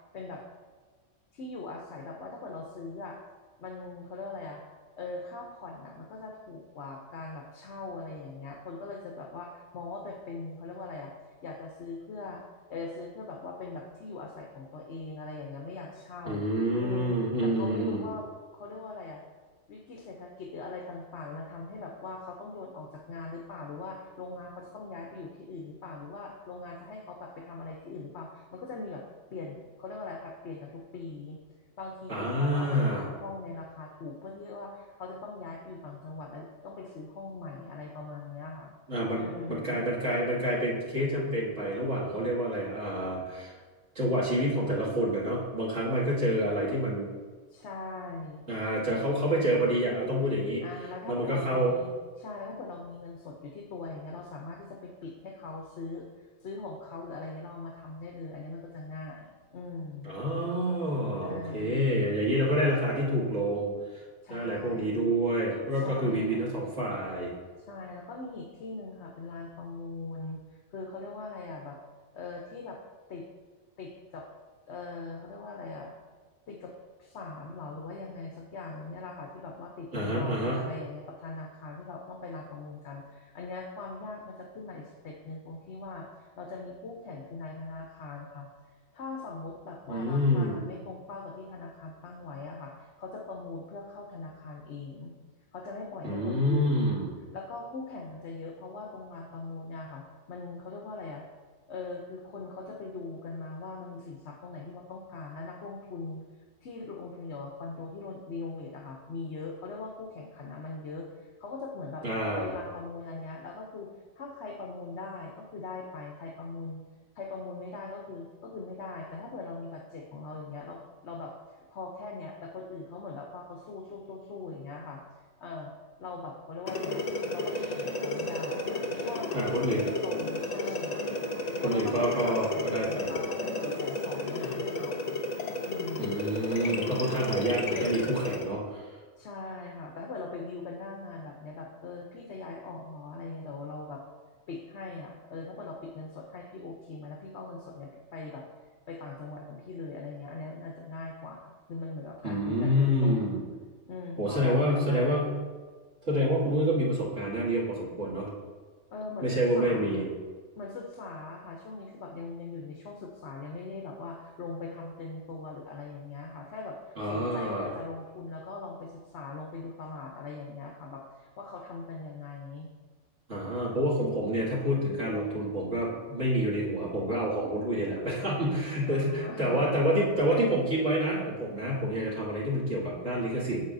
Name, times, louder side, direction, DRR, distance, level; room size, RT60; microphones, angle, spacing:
voice 1, 1.3-3.2 3.6-4.6 5.0-11.1 11.4-12.4 12.7-16.5 16.8-19.2 19.7-29.0 29.3-31.4 31.8-38.7 39.1-39.8 47.5-48.4 50.6-56.0 56.4-60.2 61.2-61.9 64.2-65.0 65.8-66.4 67.7-71.8 72.1-72.8 73.1-73.3 73.8-74.3 74.7-75.9 76.5-76.7 77.0-88.5 88.9-95.1 95.5-96.9 97.3-101.2 101.7-106.2 106.6-112.0 112.4-113.9 114.2-116.8 117.1-125.0 125.4-125.7 126.0-127.0 127.3-128.6 128.9-131.0 131.6-135.2 135.6-136.2 139.2-144.0 144.5-148.4 148.9-153.4 153.9-155.3 158.9-160.1 160.6-172.7 178.5-179.7, left 3 dB, 65° left, 0 dB, 1.1 m, -41 dB
voice 2, 16.3-18.1 32.1-33.0 38.9-43.6 44.0-47.1 48.5-50.6 51.1-51.7 60.0-63.7 64.3-67.3 79.9-80.6 89.9-90.6 96.0-97.1 112.0-112.5 129.3-129.8 131.6-133.1 136.0-138.9 152.2-153.4 154.2-155.3 156.0-158.3 159.2-160.0 167.0-167.6 173.3-183.6, equal, 85° right, -7 dB, 2.6 m, -28 dB
sound 1, 126.7-138.5, left 2 dB, 40° left, 0.7 m, -33 dB
9.4 x 7.4 x 2.6 m, 1.4 s
omnidirectional pair, 1.2 m